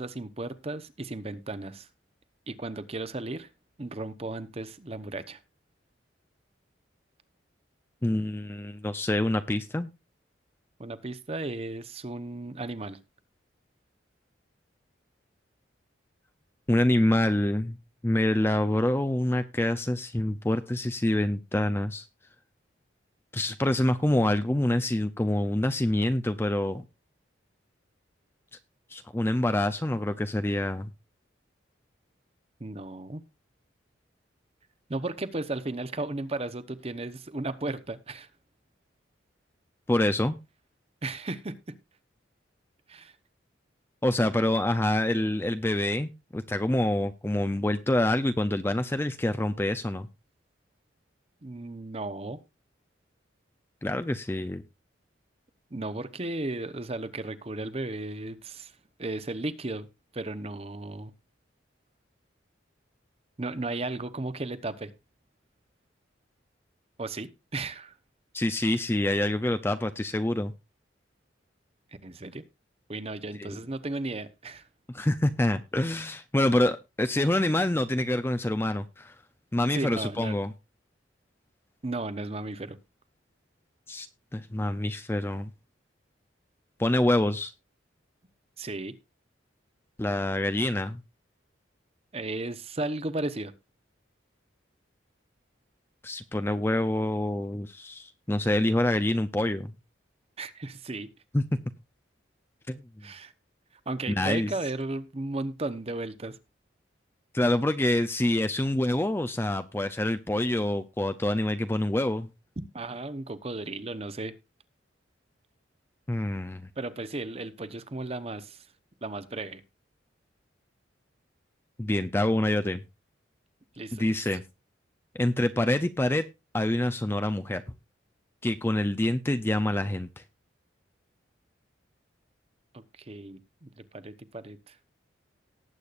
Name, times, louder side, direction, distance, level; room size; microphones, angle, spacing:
voice 1, 0.0-1.9 2.5-3.5 3.8-5.4 10.8-13.0 32.6-33.2 34.9-38.3 41.0-41.6 42.9-43.1 51.4-52.4 55.7-58.7 59.0-59.9 60.1-61.1 63.4-64.9 67.0-67.9 72.0-72.4 72.9-74.7 79.7-80.4 81.8-82.8 88.6-88.9 92.1-93.5 100.4-101.1 103.0-103.3 103.9-106.4 112.7-114.3 116.8-118.7 119.0-119.6 123.8-124.2 132.7-134.8, right 2 dB, 30° right, 0.8 m, -35 dB
voice 2, 8.0-9.9 16.7-17.8 18.0-22.1 23.3-26.8 28.9-30.9 39.9-40.4 44.0-50.1 53.8-54.6 68.3-70.5 73.4-73.6 74.9-79.1 79.5-80.5 83.9-84.1 84.3-85.5 86.8-87.5 90.0-91.0 96.0-99.7 101.3-101.4 102.7-102.8 104.1-104.5 107.3-112.3 116.1-116.7 121.8-122.8 123.9-124.4 125.1-126.2 126.5-127.6 128.4-130.2, left 1 dB, 10° left, 0.5 m, -26 dB
18.5 x 8.3 x 2.5 m
head